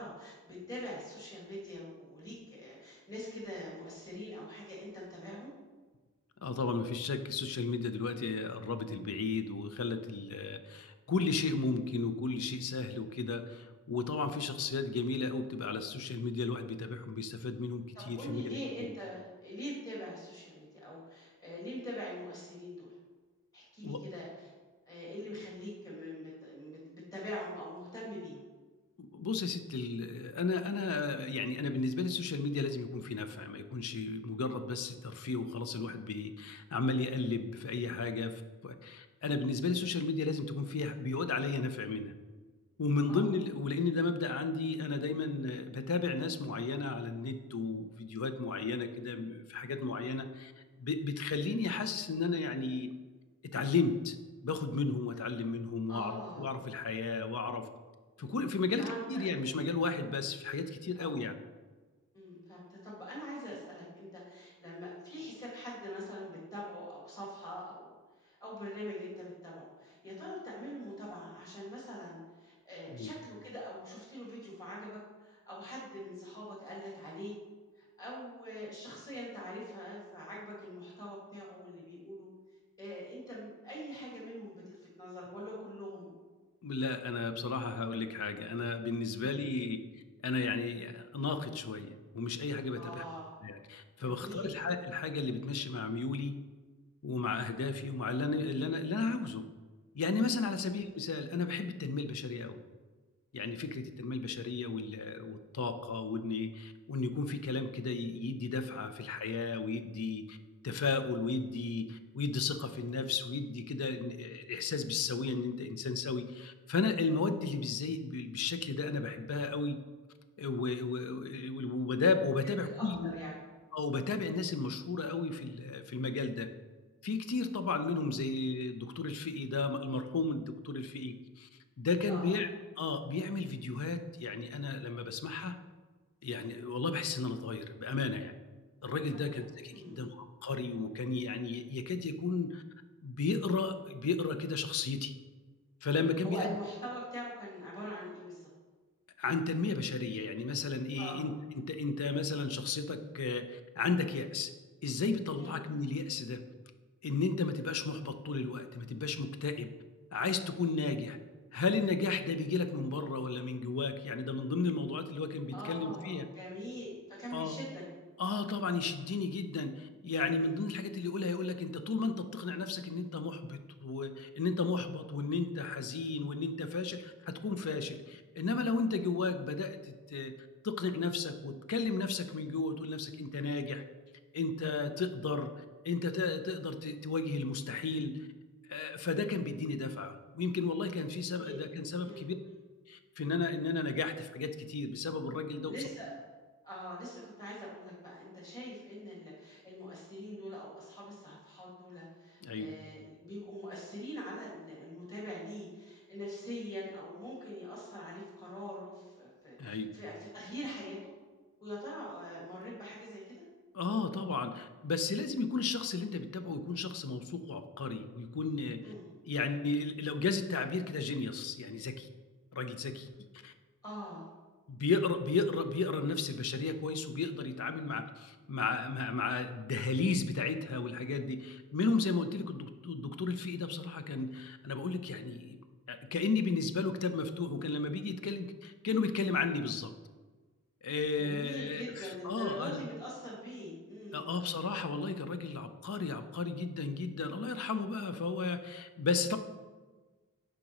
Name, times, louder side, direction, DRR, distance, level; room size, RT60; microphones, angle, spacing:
voice 1, 0.0-5.5 18.0-22.9 23.5-24.5 24.9-28.4 43.1-43.3 55.9-56.5 58.2-58.4 58.8-59.2 61.0-61.2 62.1-67.9 68.2-77.3 77.8-82.3 82.8-86.2 89.2-89.5 92.8-93.3 94.0-94.5 100.4-100.6 122.4-123.3 132.1-132.3 139.1-139.5 139.7-140.0 146.2-148.5 151.0-151.2 155.4-155.6 165.5-167.8 170.4-170.6 191.4-191.5 192.0-192.3 195.7-196.2 196.6-211.1 211.6-213.4 218.8-219.1 223.8-224.2 241.2-244.3, equal, 20° left, -5 dB, 1.8 m, -44 dB
voice 2, 6.4-18.6 23.8-24.0 29.0-42.1 42.8-50.5 50.8-52.9 53.4-54.2 54.4-57.7 58.2-61.4 72.9-73.1 86.6-89.8 90.2-93.0 93.4-96.4 97.0-99.4 99.9-102.6 103.3-110.4 110.6-119.8 120.4-123.1 123.7-126.5 127.0-131.5 131.8-132.5 132.8-135.6 136.2-138.3 138.8-142.6 143.0-145.1 145.8-146.6 149.2-154.5 154.8-156.4 157.0-159.7 160.1-161.2 161.5-166.3 167.3-167.6 168.2-180.3 180.6-183.8 184.3-185.5 185.8-188.2 188.7-192.3 192.9-195.7 202.4-202.7 209.6-209.9 213.7-218.9 219.3-222.1 222.5-223.1 223.4-223.5 224.7-235.6 235.9-239.9 240.8-242.8 244.1-249.4, left 4 dB, 90° left, 10 dB, 0.5 m, -34 dB
10.0 x 5.0 x 3.0 m, 1.3 s
head